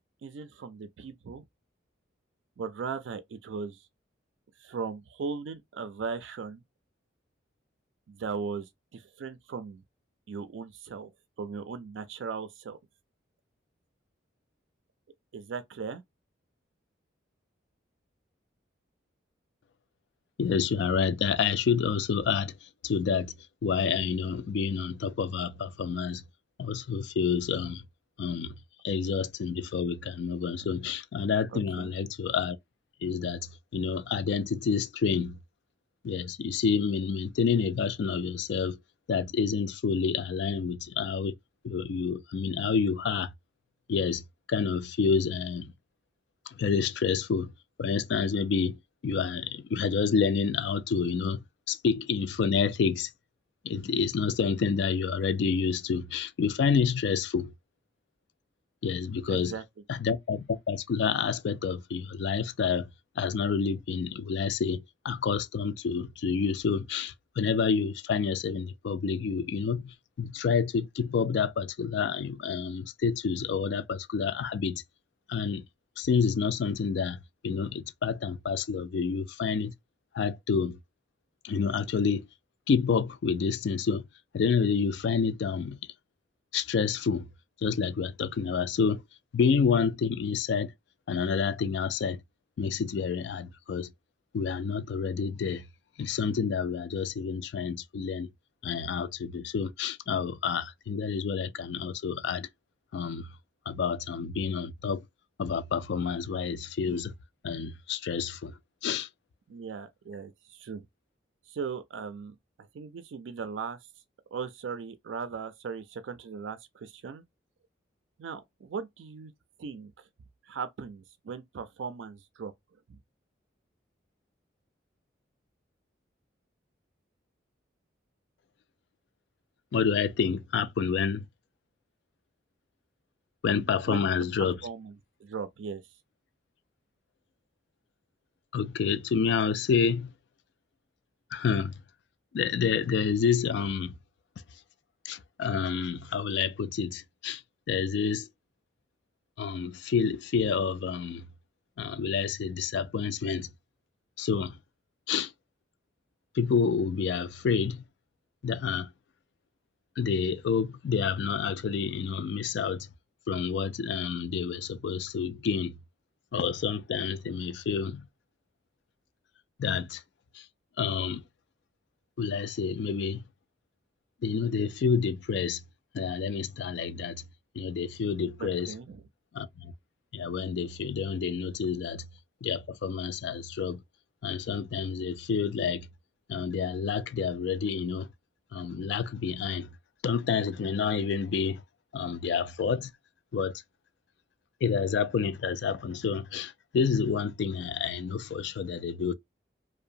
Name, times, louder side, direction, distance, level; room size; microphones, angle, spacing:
voice 1, 0.2-1.4 2.6-3.9 4.6-6.6 8.1-9.8 10.3-11.1 11.4-12.8 15.3-16.0 31.5-31.9 59.3-59.6 109.5-110.8 111.5-112.4 112.7-113.8 114.3-117.2 118.2-119.3 119.6-119.9 120.5-122.5 122.9-123.0 133.6-134.9 135.2-135.8 178.4-179.0, right 5 dB, 80° right, 0.4 m, -38 dB
voice 2, 20.4-22.5 22.8-23.3 23.6-26.2 26.6-27.8 28.2-28.5 28.8-32.6 33.0-33.4 33.7-35.4 36.0-38.8 39.1-41.4 41.6-43.3 43.9-44.2 44.5-45.7 46.5-47.5 47.8-48.8 49.0-53.1 53.6-57.5 58.8-59.5 59.9-62.9 63.2-74.8 75.3-75.6 76.0-77.2 77.4-79.7 80.1-80.8 81.4-82.3 82.7-84.0 84.3-85.8 86.5-87.3 87.6-89.0 89.3-90.7 91.1-92.2 92.6-93.9 94.3-95.6 96.0-98.3 98.6-102.5 102.9-103.3 103.7-105.0 105.4-107.1 107.4-108.5 108.8-109.1 129.7-131.2 133.4-134.6 138.5-140.1 141.3-141.8 142.3-143.9 145.0-147.4 147.7-148.3 149.4-151.2 151.8-153.5 154.2-154.6 155.1-155.3 156.3-157.8 158.4-158.9 160.0-162.9 163.3-165.7 166.3-168.1 169.6-170.0 170.4-170.5 170.8-171.2 172.2-173.2 174.2-175.6 175.9-177.2 177.6-178.7 179.3-179.7 180.1-182.0 182.4-183.8 184.2-185.9 186.3-188.1 188.5-189.7 190.0-191.6 191.9-192.9 193.3-193.5 194.6-199.1, left 6 dB, 65° left, 0.3 m, -28 dB
2.7 x 2.1 x 2.5 m
head